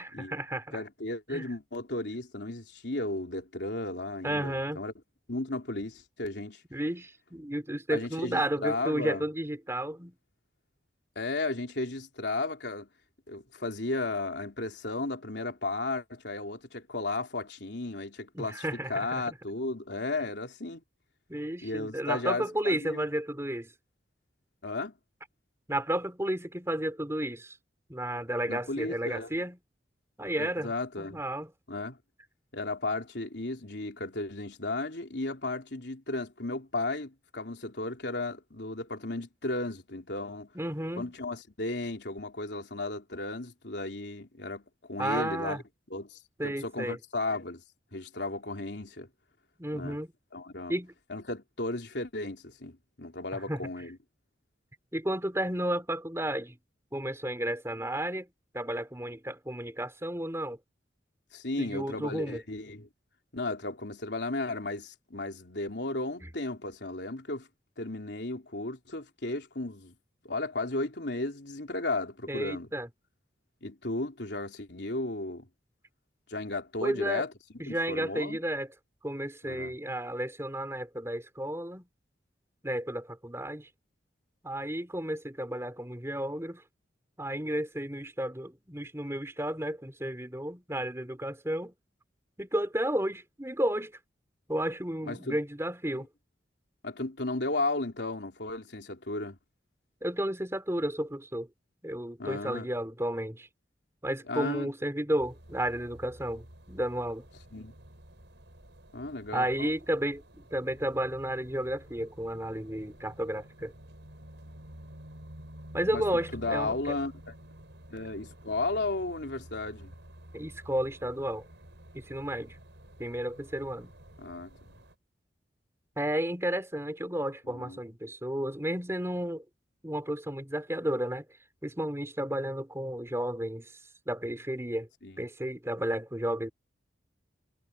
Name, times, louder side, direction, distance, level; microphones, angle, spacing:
voice 1, 0.0-0.8 1.3-1.5 4.2-4.8 6.7-10.1 18.3-19.4 21.3-23.7 25.7-27.6 27.9-29.6 30.2-30.7 31.0-31.5 40.5-41.1 45.0-45.6 46.4-47.0 49.6-50.1 50.7-50.9 53.3-53.6 54.9-56.6 56.9-58.3 58.5-60.6 61.6-62.4 66.2-66.3 72.3-72.9 76.8-77.2 77.6-78.7 79.0-81.9 82.6-83.7 84.4-86.6 87.2-91.7 92.4-93.9 94.5-96.1 100.0-101.5 101.8-103.5 104.0-107.2 109.3-113.7 115.7-116.9 120.3-121.5 121.9-122.6 123.0-123.9 126.0-129.4 129.8-131.2 131.6-133.7 134.1-134.9 135.2-136.5, right 1 dB, 15° right, 3.3 m, -32 dB
voice 2, 0.7-4.9 5.3-6.6 7.9-9.2 11.2-12.9 13.3-20.8 21.6-23.1 24.6-24.9 28.5-29.3 30.4-31.2 31.7-32.0 32.5-40.5 41.0-44.6 44.9-45.6 45.9-47.6 47.9-49.1 49.7-50.0 50.3-50.7 51.1-54.0 61.3-62.9 63.3-67.5 67.8-70.0 70.2-72.7 73.6-75.5 76.3-77.3 77.7-78.4 79.5-79.7 95.0-95.4 95.9-96.0 96.8-99.4 102.2-102.7 104.3-104.7 107.5-107.7 108.9-109.7 115.9-117.3 117.9-119.9 124.2-124.8 127.5-127.8 135.0-135.2, left 2 dB, 65° left, 3.6 m, -34 dB
sound 1, 105.2-124.9, equal, 75° right, 4.7 m, -50 dB
head